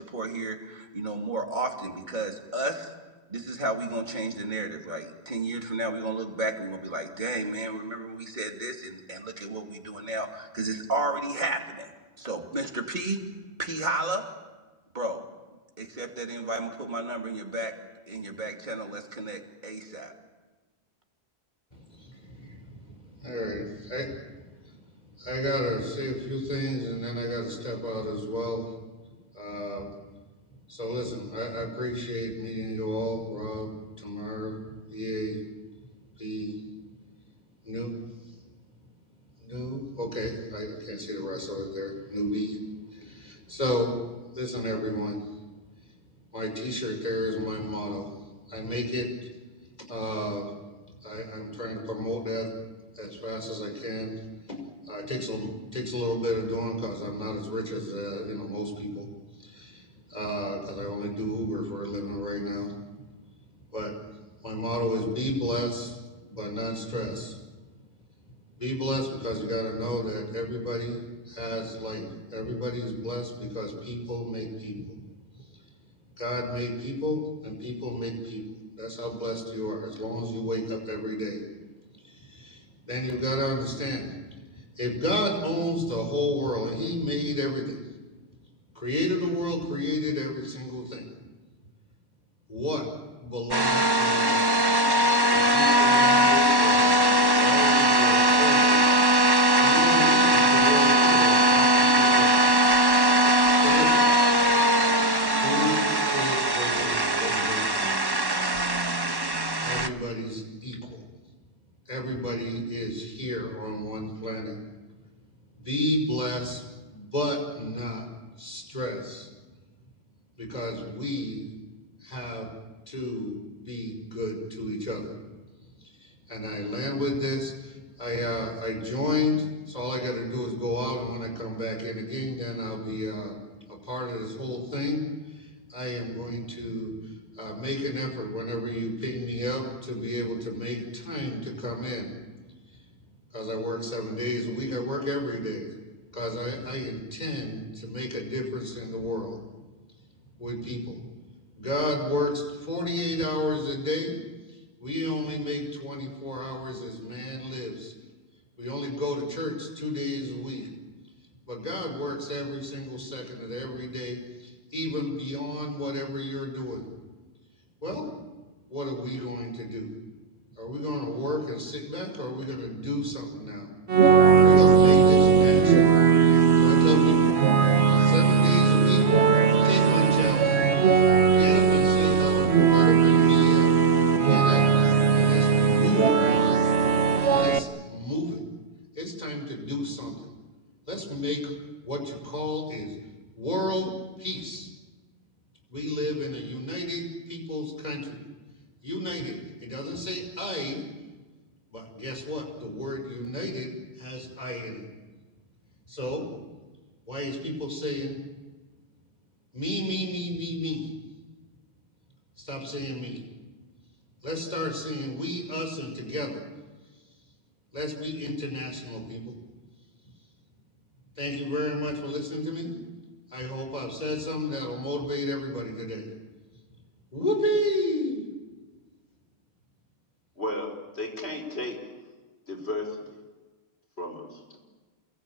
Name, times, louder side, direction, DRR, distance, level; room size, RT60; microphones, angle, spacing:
voice 1, 0.0-2.9 3.3-11.9 12.2-13.2 13.6-14.3 14.9-15.2 15.8-17.7 18.1-20.1, right 2 dB, 45° right, 2 dB, 3.0 m, -32 dB
voice 2, 21.7-24.7 25.0-28.7 29.3-29.9 30.7-35.5 36.2-36.8 37.6-37.9 38.2-38.4 39.4-44.0 44.3-45.4 45.8-45.9 46.3-49.3 49.8-50.5 51.0-52.5 52.9-59.1 59.4-63.0 63.7-64.0 64.4-66.0 66.3-67.4 68.6-75.0 75.3-75.6 76.2-81.4 81.9-87.9 88.7-91.1 92.5-92.9 93.2-94.3 95.3-98.9 99.6-102.4 103.1-104.0 105.4-107.7 109.6-111.0 111.9-114.6 115.5-118.1 118.4-119.3 120.4-121.5 122.0-122.5 122.9-125.2 125.8-133.4 133.7-142.1 142.7-142.8 143.3-145.7 146.1-149.4 150.4-151.1 151.5-154.2 154.5-157.9 158.6-160.7 161.5-166.9 167.8-168.1 168.7-169.9 170.6-173.7 174.1-177.4 178.0-180.8 181.3-184.7 185.1-186.6 187.2-188.4 188.9-190.3 190.9-191.6 191.8-193.0 193.4-194.7 195.7-198.2 198.8-200.8 201.7-204.9 205.9-206.4 207.1-208.2 209.5-210.9 212.4-213.2 214.2-216.4 217.7-219.3 221.2-222.7 223.3-226.1 227.1-228.3, left 1 dB, 40° left, 3 dB, 5.8 m, -32 dB
sound 1, 93.5-109.9, right 1 dB, 20° right, 1.2 m, -20 dB
sound 2, 173.9-187.6, right 6 dB, 90° right, 1.5 m, -19 dB
voice 3, 230.4-230.7 230.9-231.8 232.5-233.0 234.0-234.4, left 1 dB, 75° left, 3 dB, 5.3 m, -33 dB
28.5 x 22.5 x 9.3 m, 1.3 s
omnidirectional pair, 1.1 m